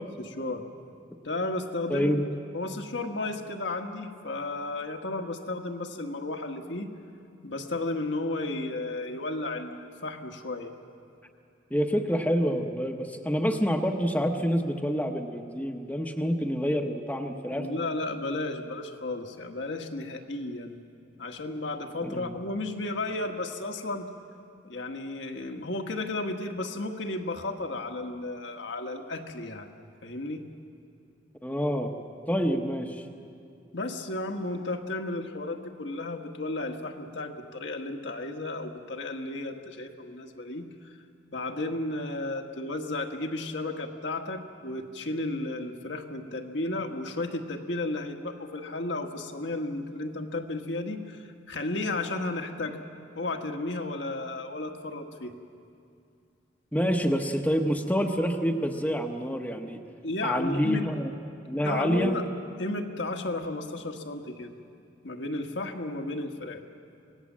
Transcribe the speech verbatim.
سشوار كنت انا بستخدم. طيب. هو سشوار بايظ كده عندي، فيعتبر بستخدم بس المروحة اللي فيه، بستخدم ان هو ي- يولع الفحم شوية. هي فكرة حلوة والله، بس أنا بسمع برضو ساعات في ناس بتولع بالبنزين، ده مش ممكن يغير طعم الفراخ؟ لا لا بلاش بلاش خالص يعني، بلاش نهائيا. عشان بعد فترة مم. هو مش بيغير بس أصلا يعني، هو كده كده بيطير، بس ممكن يبقى خطر على ال- على الأكل يعني، فاهمني؟ آه طيب ماشي. بس يا عم، وانت بتعمل الحوارات دي كلها، بتولع الفحم بتاعك بالطريقة اللي انت عايزها او بالطريقة اللي هي انت شايفها مناسبة ليك. بعدين آه، توزع، تجيب الشبكة بتاعتك وتشيل ال- الفراخ من التتبيلة، وشوية التتبيلة اللي هيتبقوا في الحلة او في الصينية اللي انت متبل فيها دي، خليها عشان هنحتاجها. اوعى ترميها ولا ولا تفرط فيها. ماشي بس طيب مستوى الفراخ بيبقى ازاي على النار يعني؟ يعني قيمة أعليها لا عالية؟ قيمة قيمة عشرة خمستاشر سنتي كده، ما بين الفحم وما بين الفراخ.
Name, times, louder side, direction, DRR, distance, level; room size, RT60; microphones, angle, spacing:
voice 1, 0.2-0.6 1.2-2.2 2.5-6.9 7.4-10.7 17.5-20.8 21.2-24.1 24.6-29.7 30.0-30.4 33.7-40.9 41.3-52.8 53.1-55.3 60.0-61.0 61.6-62.3 62.6-64.5 65.0-66.6, left 2 dB, 65° left, 4 dB, 1.5 m, -33 dB
voice 2, 1.9-2.2 11.7-17.7 22.0-22.3 31.4-31.9 32.3-33.1 56.7-59.8 60.2-61.1 61.5-62.2, equal, 10° left, 3 dB, 1.0 m, -27 dB
26.0 x 18.5 x 7.4 m, 2.5 s
head